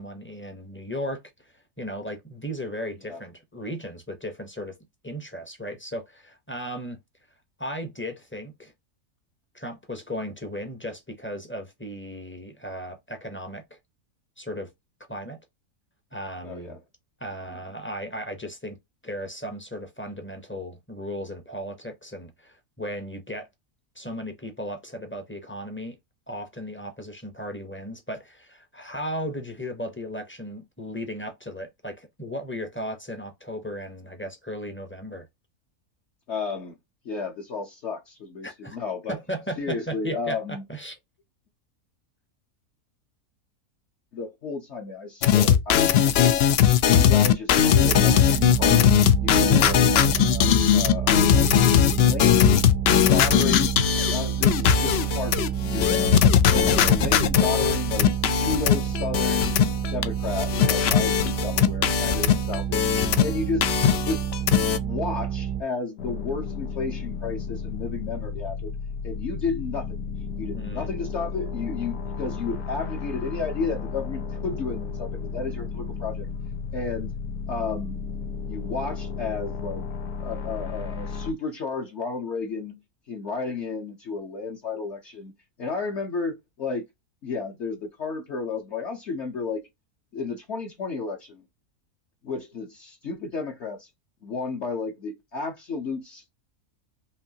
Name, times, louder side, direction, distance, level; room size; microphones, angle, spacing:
voice 1, 0.0-4.8 5.0-7.0 7.6-8.7 9.5-13.8 14.4-14.7 15.1-15.4 16.1-16.8 17.2-18.8 19.0-23.5 24.0-26.0 26.3-35.3 38.4-38.8 39.1-41.0 49.4-49.7 57.4-57.5 70.5-70.9, equal, 10° left, 0.6 m, -36 dB
voice 2, 16.4-16.8 17.5-17.6 36.3-36.8 37.0-39.2 39.6-40.6 44.1-46.2 46.9-48.9 49.2-49.8 50.2-51.5 51.9-53.7 54.1-56.2 56.5-59.5 59.9-62.8 63.2-63.7 64.0-64.2 64.6-68.7 69.0-70.0 70.4-76.3 76.7-77.1 77.5-78.0 78.5-79.8 80.2-82.8 83.1-85.3 85.6-86.8 87.2-89.6 90.1-91.4 92.2-93.9 94.2-96.3, left 4 dB, 55° left, 1.1 m, -32 dB
sound 1, 45.2-60.0 60.3-63.3 63.6-64.8, left 9 dB, 75° left, 0.6 m, -19 dB
sound 2, 47.8-65.6, right 9 dB, 90° right, 1.3 m, -29 dB
sound 3, 66.0-81.3, left 5 dB, 90° left, 1.4 m, -33 dB
5.4 x 2.8 x 2.8 m
omnidirectional pair, 1.6 m